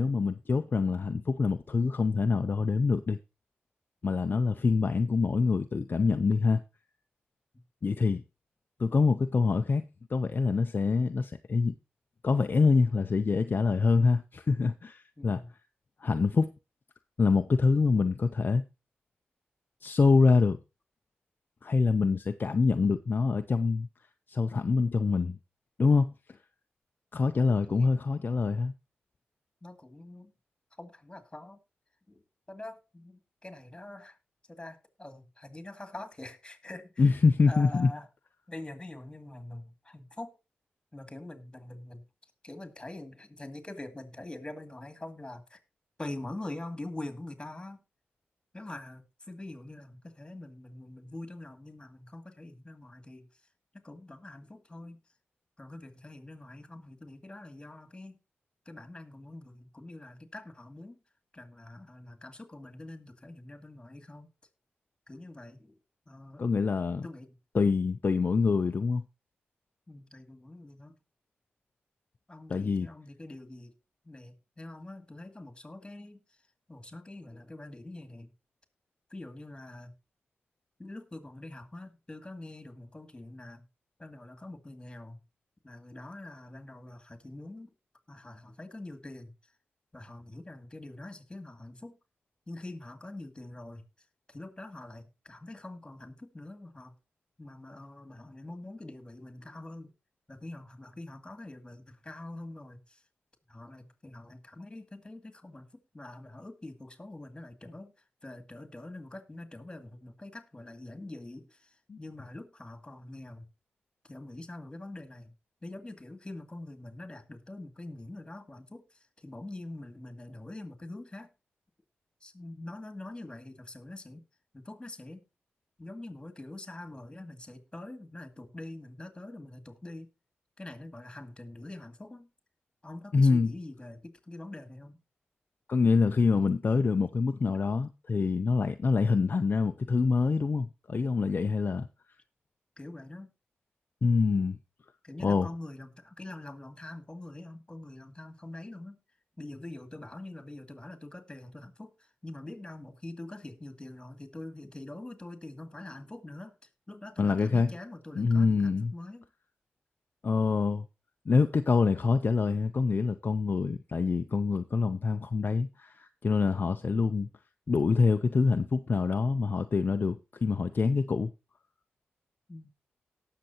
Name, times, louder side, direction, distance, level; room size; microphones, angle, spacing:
voice 1, 0.0-3.2 4.0-6.6 7.8-8.2 8.8-9.8 10.1-11.7 12.2-15.4 16.0-16.5 17.2-18.6 19.8-20.6 21.6-23.9 24.3-25.4 25.8-26.1 27.1-28.7 37.0-37.9 66.4-67.1 67.5-69.0 72.5-72.9 111.9-112.0 133.1-133.5 135.7-141.9 144.0-144.6 145.2-145.5 157.2-157.7 158.2-158.9 160.2-160.9 161.3-167.3 167.7-171.3, left 4 dB, 50° left, 0.5 m, -25 dB
voice 2, 15.2-15.5 27.7-27.9 29.6-30.3 30.8-31.6 32.1-32.2 32.5-34.2 34.5-37.2 37.5-38.1 38.5-40.4 40.9-42.1 42.4-45.6 46.0-47.8 48.5-53.3 53.7-55.0 55.6-58.2 58.7-61.0 61.3-64.3 65.1-65.8 66.1-66.5 67.0-67.4 69.9-70.9 72.3-73.7 74.0-76.2 76.7-78.3 79.1-79.9 80.8-83.6 84.0-85.2 85.6-87.7 88.1-89.3 89.9-91.9 92.5-93.8 94.3-96.9 97.4-99.9 100.3-103.0 103.5-105.6 105.9-107.9 108.2-113.5 114.0-115.3 115.6-121.3 122.2-124.2 124.5-125.2 125.8-130.1 130.6-132.3 132.8-134.9 142.8-143.3 145.0-149.0 149.4-156.5 156.9-159.2 172.5-172.7, left 2 dB, 20° left, 2.2 m, -44 dB
18.0 x 6.7 x 2.8 m
cardioid pair, 65°, 4 cm